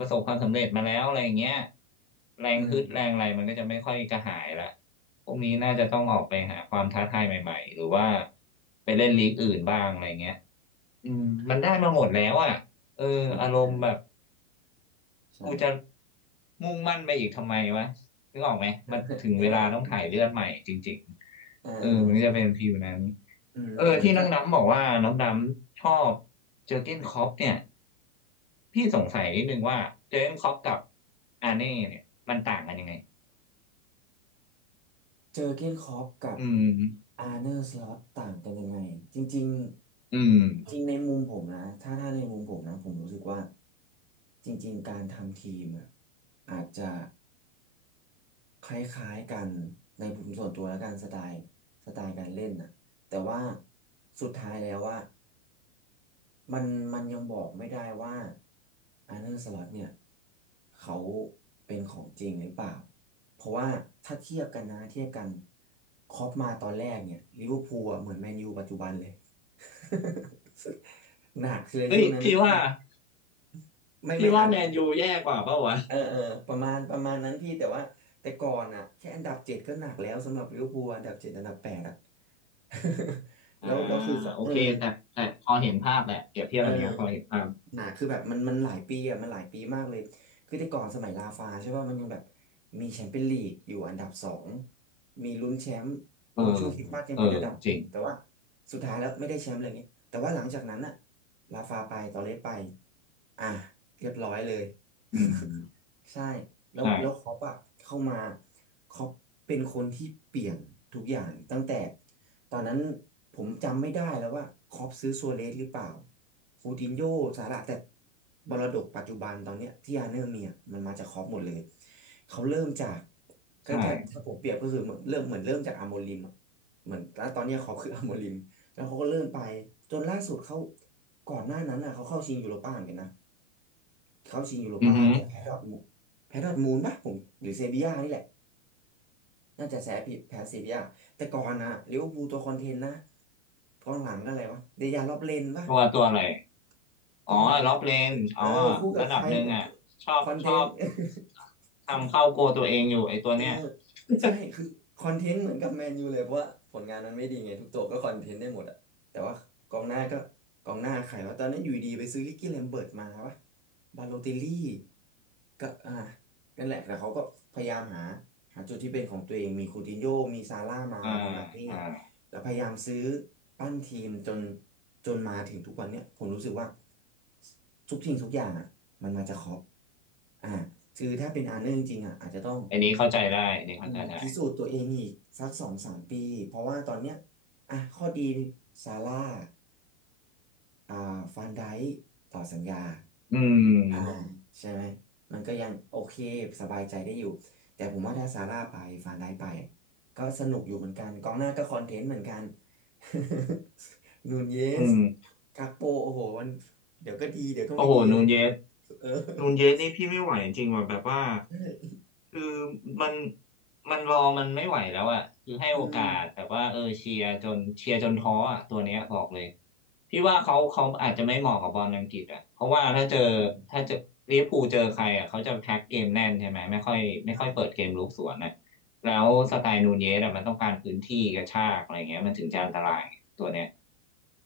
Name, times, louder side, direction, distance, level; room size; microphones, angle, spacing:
voice 1, 0.0-1.7 2.4-4.7 5.3-8.3 8.9-10.4 11.0-12.6 13.0-14.0 15.4-15.8 16.6-17.9 18.3-21.0 21.3-21.5 21.8-23.1 23.8-26.2 26.7-27.6 28.7-30.8 31.4-32.0 32.3-33.0 36.4-37.0 40.1-40.6 71.9-72.7 74.2-75.9 83.6-87.5 96.4-96.9 97.2-97.8 105.1-105.6 106.8-107.1 123.7-124.0 134.8-135.2 145.7-146.4 147.3-149.7 150.1-150.7 151.9-153.6 154.1-154.4 171.0-172.0 182.7-184.2 193.3-194.1 204.7-205.1 207.8-208.5 209.4-211.4 212.3-213.3 213.8-219.5 220.1-224.0 224.3-228.5 229.0-233.7, left 5 dB, 15° left, 0.7 m, -26 dB
voice 2, 2.6-2.9 11.5-11.6 13.3-13.8 15.4-15.6 18.9-20.1 21.6-22.2 23.5-24.3 35.3-36.4 37.2-39.8 40.7-43.5 44.4-45.9 46.5-47.1 48.6-51.4 51.9-52.7 53.1-53.6 54.2-55.1 56.5-58.3 59.1-59.9 60.7-61.3 61.7-62.8 63.4-65.4 66.1-69.1 69.6-70.3 70.6-72.7 74.0-74.5 75.9-77.9 78.2-82.0 82.7-84.8 86.6-87.0 87.7-92.2 92.7-94.7 95.2-96.0 96.4-98.2 98.7-99.8 100.1-101.0 101.5-102.7 103.4-103.7 104.0-104.7 105.1-105.5 106.0-106.5 106.7-108.4 108.9-109.1 109.5-111.9 112.5-113.0 113.3-116.0 116.6-117.8 118.5-123.0 123.7-126.3 126.9-128.5 128.8-130.7 131.3-133.1 134.2-135.8 136.3-138.3 139.6-143.0 143.8-145.7 147.3-147.7 148.1-149.7 150.2-151.2 153.4-153.7 154.2-154.7 155.0-158.8 159.1-159.4 159.7-160.3 160.6-163.3 163.9-164.8 165.6-166.1 166.6-168.2 168.5-173.2 173.6-174.6 175.0-176.7 177.4-177.5 177.9-178.7 179.0-179.6 180.4-182.7 183.8-187.2 187.7-189.5 190.9-192.0 192.3-193.0 193.9-195.0 195.3-197.4 197.8-199.7 200.2-202.5 203.0-204.9 205.5-206.7 207.0-208.3 209.0-209.5 211.5-212.0 215.7-216.2 223.4-223.6 227.3-227.6, right 3 dB, 45° right, 1.4 m, -34 dB
3.8 x 3.7 x 3.3 m
hypercardioid pair, 150°, 38 cm